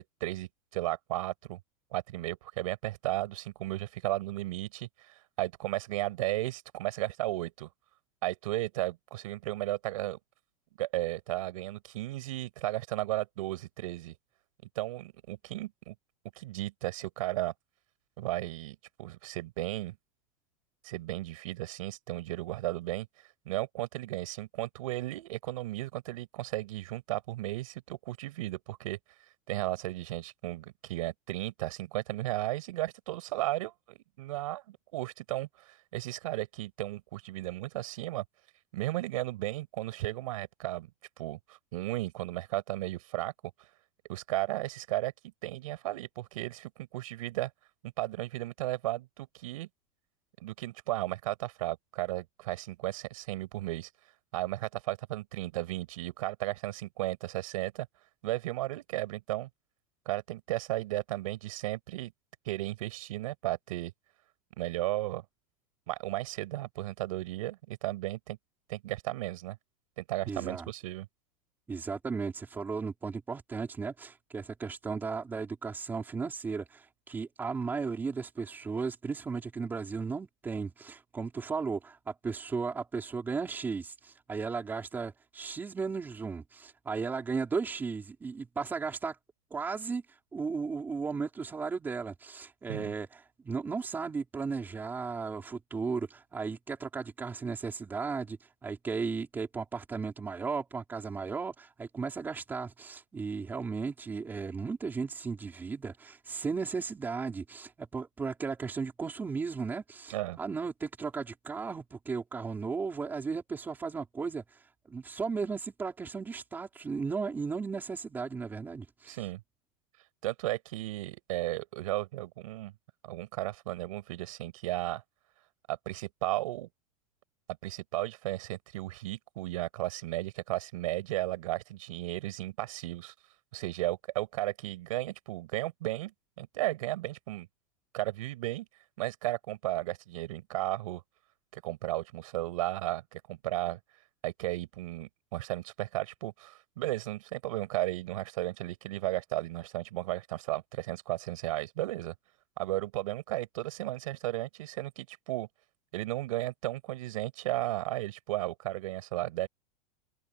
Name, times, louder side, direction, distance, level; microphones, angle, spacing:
voice 1, 0.0-1.6 1.9-7.7 8.2-10.2 10.8-14.1 14.8-15.9 16.4-17.5 18.2-20.0 20.8-23.1 23.5-29.0 29.5-38.2 38.7-40.9 41.2-43.3 44.1-45.1 45.4-47.5 48.0-49.7 50.4-53.9 54.3-57.9 58.2-59.5 60.1-62.1 62.4-63.9 64.6-65.2 65.9-68.4 68.7-69.6 70.0-71.1 92.7-92.9 110.1-110.4 119.1-119.4 120.2-122.7 123.0-125.0 125.7-126.7 127.6-133.1 133.5-137.5 137.9-138.7 139.0-141.0 141.5-143.8 144.2-152.1 152.6-155.5 155.9-159.5, right 17 dB, 55° right, 7.6 m, -34 dB
voice 2, 70.3-70.7 71.7-89.2 89.5-90.0 90.3-114.6 114.9-119.2, right 5 dB, 10° right, 5.0 m, -35 dB
supercardioid pair, 180°, 21 cm